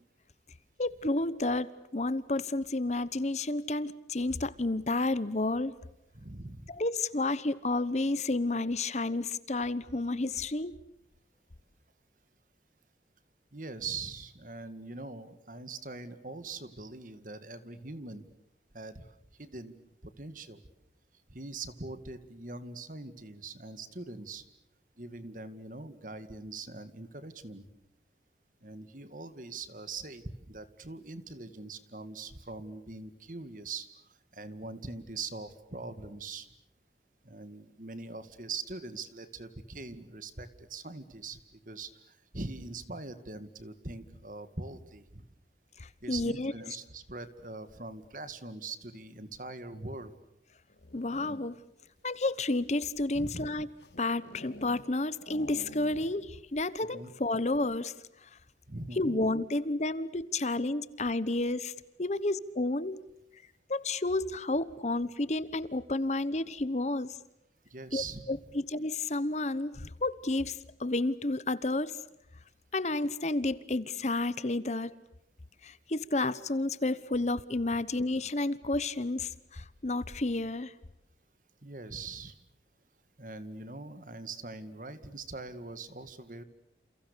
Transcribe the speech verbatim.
He proved that one person's imagination can change the entire world. That is why he always remains a shining star in human history. Yes, and you know, Einstein also believed that every human had hidden potential. He supported young scientists and students, giving them, you know, guidance and encouragement. And he always uh, said that true intelligence comes from being curious and wanting to solve problems. And many of his students later became respected scientists because he inspired them to think uh, boldly. His influence Yes. spread uh, from classrooms to the entire world. Wow. And he treated students like pat- partners in discovery rather than Mhm, followers. He mhm. wanted them to challenge ideas, even his own. That shows how confident and open minded he was. A Yes, good teacher is someone who gives a wing to others, and Einstein did exactly that. His classrooms were full of imagination and questions, not fear. yes. And you know, Einstein's writing style was also very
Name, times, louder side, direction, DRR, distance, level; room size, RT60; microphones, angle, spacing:
voice 1, 0.8-5.7 6.7-10.7 45.8-46.5 50.9-51.6 52.0-53.7 54.0-57.9 58.2-58.3 59.0-61.7 62.0-63.1 63.7-67.2 67.9-68.0 68.3-72.0 72.7-74.9 75.6-80.7, left 2 dB, 40° left, 17 dB, 1.0 m, -31 dB
voice 2, 6.1-6.7 13.5-18.3 18.7-19.1 19.4-19.8 20.0-20.6 21.3-24.4 25.0-27.7 28.6-33.9 34.3-36.5 37.2-41.4 41.7-45.3 46.0-50.1 53.1-53.5 56.9-57.1 58.7-59.2 67.6-68.3 81.6-82.3 83.2-86.4, right 3 dB, 50° right, 12 dB, 2.1 m, -42 dB
sound 1, 50.7-51.7 52.4-54.9 55.2-56.3 56.6-56.7 56.9-57.3, left 1 dB, 80° left, 3.5 m, -49 dB
29.0 x 29.0 x 6.9 m, 0.82 s
head